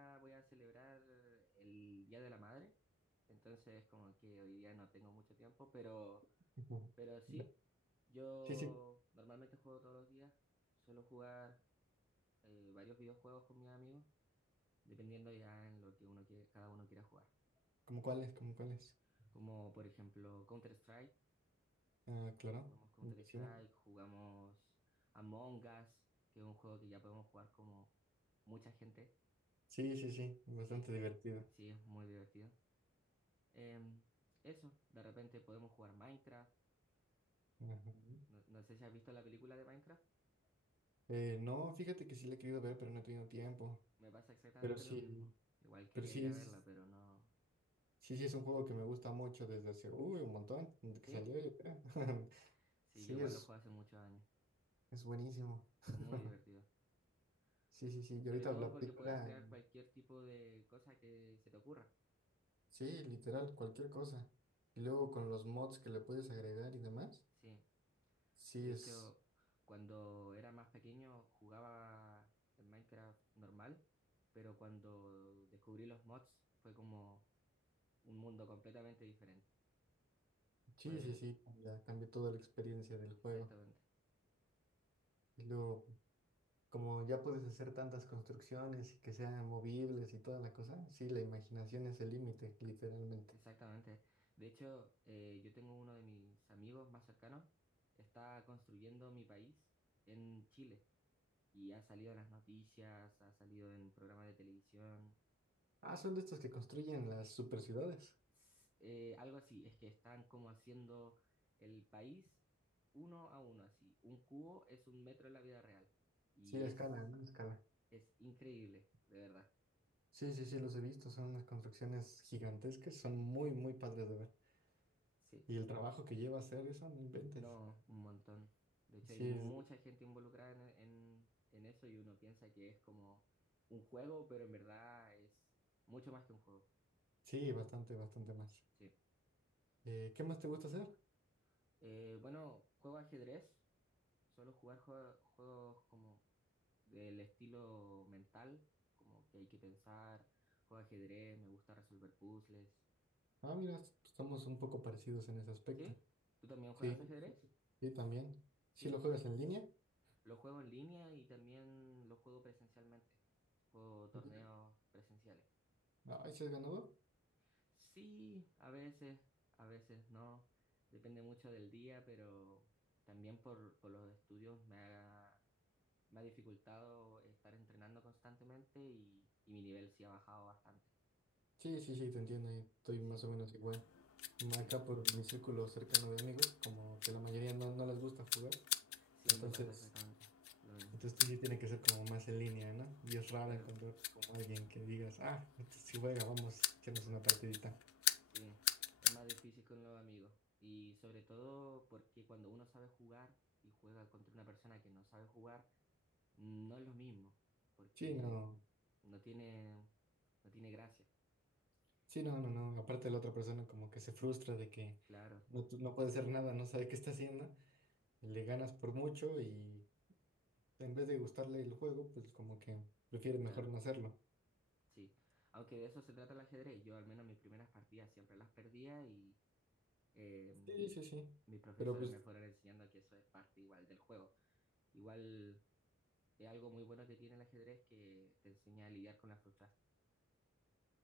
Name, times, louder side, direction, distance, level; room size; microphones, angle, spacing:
voice 1, 0.0-2.7 3.3-6.2 7.0-7.5 8.1-10.3 10.8-11.6 12.4-14.1 14.9-17.3 19.2-21.1 22.7-26.0 26.3-27.9 28.5-29.1 30.7-30.9 31.5-32.5 33.5-34.0 34.4-36.5 38.3-40.0 44.0-45.3 45.6-47.3 51.0-51.3 52.6-54.2 55.9-56.6 58.3-61.9 67.4-67.6 68.6-72.3 72.6-73.8 74.3-77.2 78.0-79.4 80.9-81.2 83.3-83.8 93.3-97.5 98.0-99.7 100.1-100.8 101.5-105.1 108.4-111.1 111.6-112.4 112.9-115.9 116.4-116.8 117.9-119.5 123.2-123.3 125.2-125.5 127.3-128.5 128.9-133.2 133.7-135.5 135.9-136.6 138.8-138.9 141.8-143.6 144.3-146.2 146.9-148.6 149.0-152.8 155.8-156.0 156.4-157.3 158.7-158.9 160.2-163.0 163.7-165.4 167.4-169.2 169.6-170.4 170.9-172.7 173.1-175.4 176.1-180.8 183.1-183.2 184.5-184.7 188.9-190.3 190.6-191.0 193.5-193.7 198.2-200.3 200.6-203.4 203.6-205.6 206.4-207.3 207.8-208.4 209.0-209.9 210.4-211.1 215.1-215.5 223.5-223.7 224.9-229.3 230.1-230.7 231.5-234.6 234.9-235.6 236.4-239.7, right 1 dB, 10° right, 0.7 m, -58 dB
voice 2, 6.6-6.9 7.3-7.4 8.5-8.7 17.9-18.9 22.1-23.6 29.7-31.4 37.6-38.3 41.1-43.8 44.6-45.3 45.9-46.6 48.0-52.5 53.1-53.4 54.9-56.4 57.7-58.7 59.0-59.5 62.7-64.3 64.8-67.2 68.4-69.0 80.8-83.5 85.4-86.0 86.7-93.2 105.8-108.1 116.5-117.6 120.1-124.3 125.5-127.4 129.2-129.5 137.3-138.5 139.8-140.9 153.4-153.9 154.2-155.9 156.8-157.1 157.8-158.4 158.8-159.7 164.2-164.4 166.0-166.9 181.6-183.8 184.4-188.6 189.3-189.7 191.0-197.8 207.9-208.6 212.1-215.0 215.5-217.7 218.2-219.8 220.8-222.9 223.1-224.2 230.7-231.4 231.8-232.2, equal, 45° right, 1.2 m, -46 dB
sound 1, 183.7-199.4, left 14 dB, 85° left, 0.5 m, -43 dB
8.0 x 3.0 x 4.8 m
head